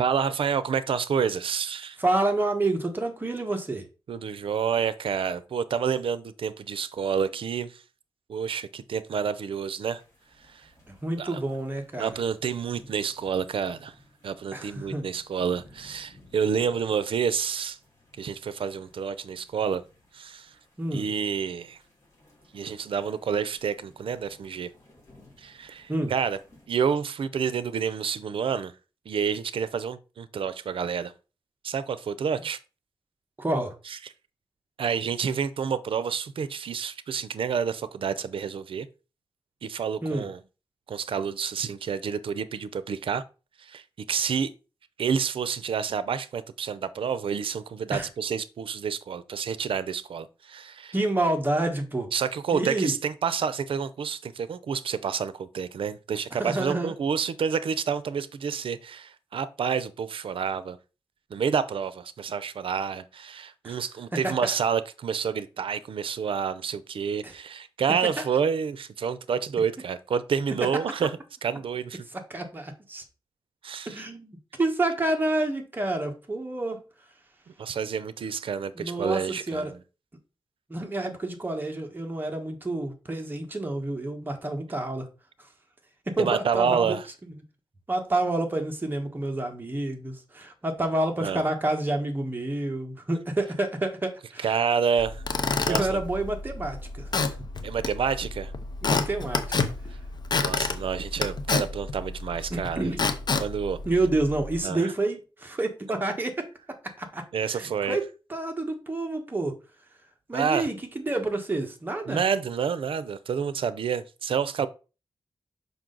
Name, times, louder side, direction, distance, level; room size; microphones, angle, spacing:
voice 1, 0.0-2.0 4.1-7.8 8.3-10.0 10.5-10.6 11.2-11.4 12.0-13.9 14.2-17.8 18.2-19.8 20.1-20.5 20.9-21.8 22.5-24.7 25.4-26.4 26.7-28.7 29.1-31.1 31.6-32.6 33.9-34.0 34.8-38.9 39.6-40.4 40.9-43.2 43.6-43.8 44.1-44.5 45.0-50.9 52.1-60.8 61.3-71.1 71.4-72.0 73.6-74.0 77.6-79.8 86.2-87.1 91.2-91.4 94.4-96.0 97.6-98.5 100.3-102.9 103.4-103.8 104.6-104.9 107.3-108.0 110.3-110.7 112.1-114.7, right 7 dB, 75° right, 0.6 m, -29 dB
voice 2, 2.0-3.8 10.9-12.1 14.5-15.1 20.8-21.1 25.9-26.1 33.4-33.7 40.0-40.3 47.9-48.1 50.9-52.1 52.5-52.9 56.3-56.9 63.6-63.8 64.1-64.5 67.2-67.3 68.2-68.3 70.6-70.7 72.1-73.0 73.9-76.8 78.7-79.7 80.7-85.1 86.1-87.0 87.2-87.3 87.9-94.5 95.7-97.1 98.8-99.4 102.5-103.0 103.8-106.5 107.0-107.2 107.5-108.0 108.3-109.6 110.3-112.2, right 2 dB, 20° right, 1.3 m, -28 dB
sound 1, 9.9-26.7, left 2 dB, 35° left, 3.5 m, -57 dB
Squeak / Wood, 95.0-104.6, left 4 dB, 50° left, 0.8 m, -30 dB
6.0 x 5.3 x 3.9 m
wide cardioid pair, 135°, 9 cm